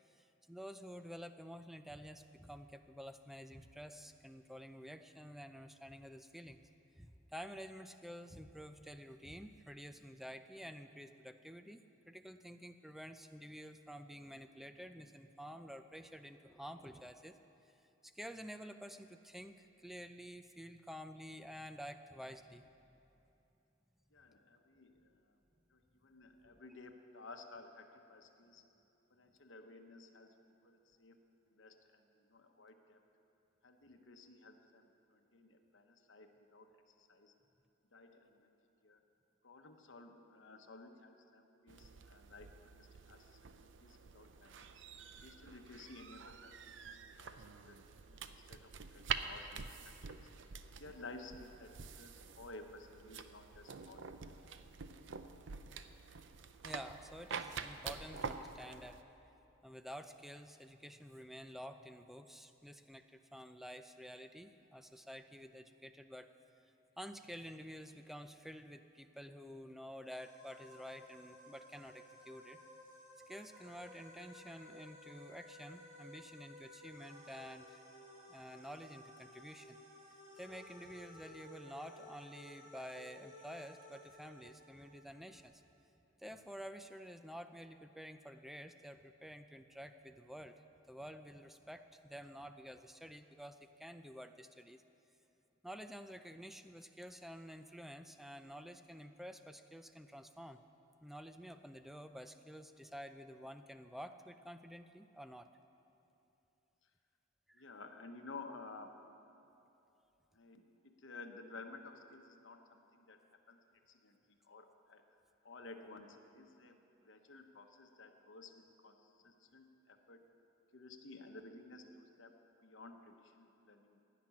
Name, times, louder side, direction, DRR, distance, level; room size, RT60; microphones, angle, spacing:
voice 1, 0.1-6.6 7.0-11.8 12.1-17.4 18.0-22.6 26.5-26.8 56.6-59.0 59.6-66.3 67.0-72.6 73.3-77.8 78.3-79.8 80.4-85.6 86.2-90.6 90.9-94.8 95.6-100.6 101.0-105.5 107.6-107.7, equal, ahead, 8 dB, 0.4 m, -50 dB
voice 2, 24.1-25.1 25.7-28.6 29.1-30.3 30.6-31.2 31.5-32.0 32.3-33.0 33.6-36.7 37.0-37.3 37.9-38.5 38.8-39.0 39.4-44.7 45.2-47.4 47.6-47.8 48.1-48.2 48.5-50.3 50.8-54.4 107.5-108.9 110.3-113.2 113.5-113.6 113.9-114.2 114.5-115.0 115.4-116.8 117.0-119.0 119.2-120.2 120.7-122.3 122.6-124.0, left 3 dB, 75° left, 5 dB, 1.1 m, -54 dB
sound 1, 41.7-59.0, right 6 dB, 65° right, 0.6 m, -47 dB
sound 2, 70.0-85.4, left 1 dB, 20° right, 3.8 m, -57 dB
16.5 x 5.9 x 10.0 m, 2.9 s
head